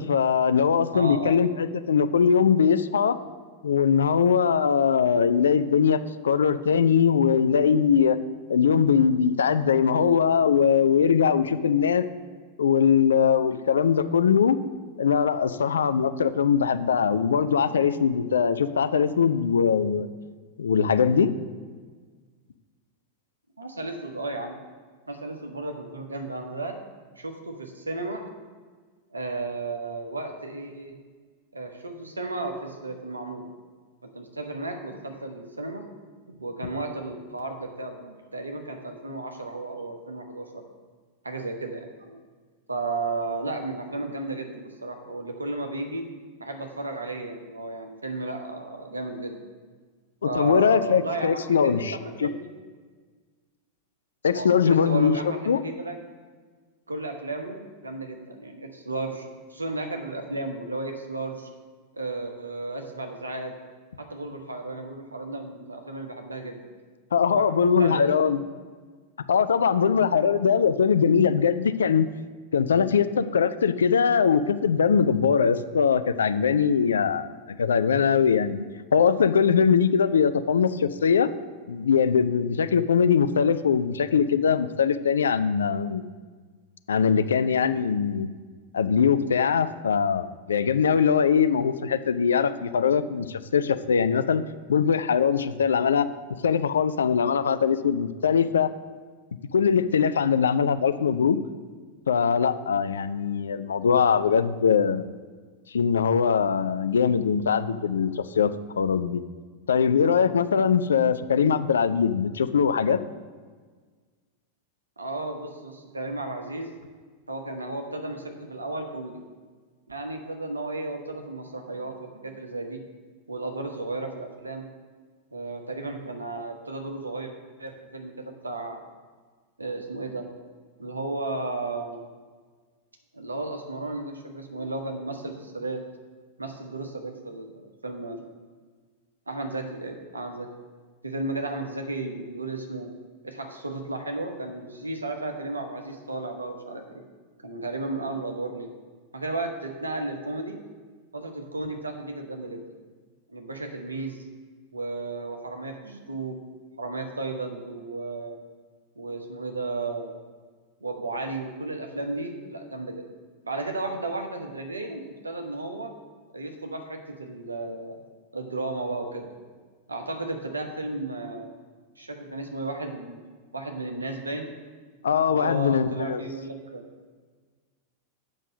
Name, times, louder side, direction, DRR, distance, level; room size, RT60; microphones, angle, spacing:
voice 1, 0.0-3.2 3.6-8.2 8.5-12.1 12.6-14.6 15.0-20.1 20.6-21.3 50.3-52.3 54.2-55.2 55.5-55.6 67.1-68.4 69.3-72.1 72.5-77.3 77.6-78.7 78.9-81.3 81.7-86.0 86.9-88.3 88.7-94.4 94.7-96.1 96.4-98.7 99.5-101.4 102.1-105.1 105.7-109.2 109.7-113.0 175.0-176.2, left 7 dB, 70° left, 12 dB, 0.4 m, -21 dB
voice 2, 0.9-1.4 23.6-24.5 25.1-26.8 27.2-28.2 29.1-30.9 31.5-33.4 34.0-35.8 36.4-40.5 41.2-42.2 42.7-46.0 46.4-49.4 50.2-51.7 52.0-52.5 54.3-56.0 56.9-61.5 61.9-63.6 64.0-66.7 67.3-67.4 67.8-68.3 115.0-116.7 117.3-119.2 119.9-122.8 123.3-124.6 125.3-127.3 127.6-128.9 129.6-130.3 130.8-132.0 133.1-135.8 136.4-138.2 139.3-140.5 141.0-142.9 143.2-147.0 147.4-148.7 149.1-150.6 151.1-152.6 153.3-154.2 154.7-156.4 156.8-158.4 159.0-160.2 160.8-163.0 163.4-165.9 166.3-168.0 168.3-169.3 169.9-171.5 172.0-173.2 173.5-174.5 175.3-176.8, right 2 dB, 80° right, 4 dB, 1.1 m, -33 dB
7.8 x 5.4 x 6.2 m, 1.5 s
figure-of-eight pair, 90°, 0 cm